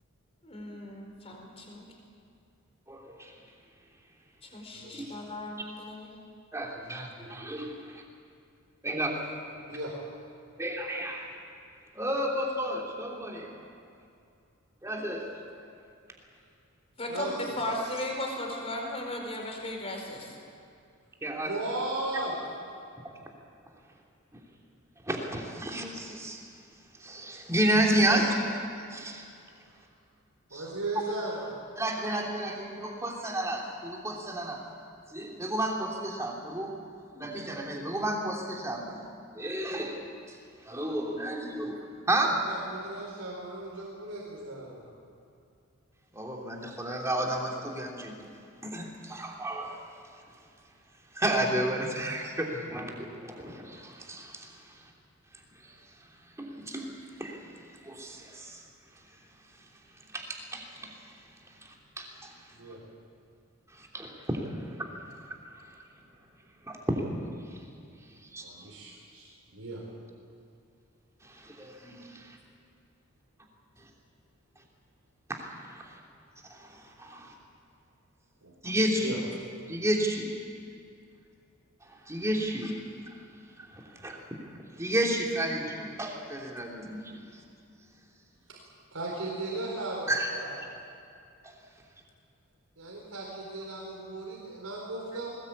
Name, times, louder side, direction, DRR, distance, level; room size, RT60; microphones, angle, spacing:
voice 1, 0.4-1.9 4.5-6.1 17.0-20.3, left 1 dB, 30° left, 1 dB, 4.6 m, -36 dB
voice 2, 2.9-3.3 5.0-5.1 6.5-8.0 8.8-9.2 10.6-11.3 11.9-13.5 14.8-15.2 21.2-21.5 25.0-26.4 27.0-28.4 28.9-29.2 30.5-30.6 31.8-34.6 35.1-36.7 37.2-39.0 39.4-40.0 40.3-40.4 40.7-42.3 46.1-48.1 48.6-49.8 51.1-54.5 55.6-55.7 56.4-56.9 57.2-57.4 57.8-58.6 60.1-60.9 61.6-61.7 62.0-62.3 63.8-64.4 64.8-64.9 66.7-67.0 68.3-68.4 71.2-72.4 75.3-75.5 76.5-77.3 78.6-79.2 79.7-80.4 82.1-82.8 84.0-84.2 84.8-87.1 90.1-90.3, right 1 dB, 15° right, -1 dB, 3.0 m, -31 dB
voice 3, 4.7-5.4 9.6-9.9 17.1-17.6 21.4-22.4 30.5-31.5 42.4-44.9 62.5-62.8 68.4-69.8 78.4-78.5 79.0-79.2 88.5-88.6 88.9-90.6 92.8-95.3, right 2 dB, 90° right, -3 dB, 4.3 m, -37 dB
21.0 x 19.5 x 8.6 m, 2.4 s
head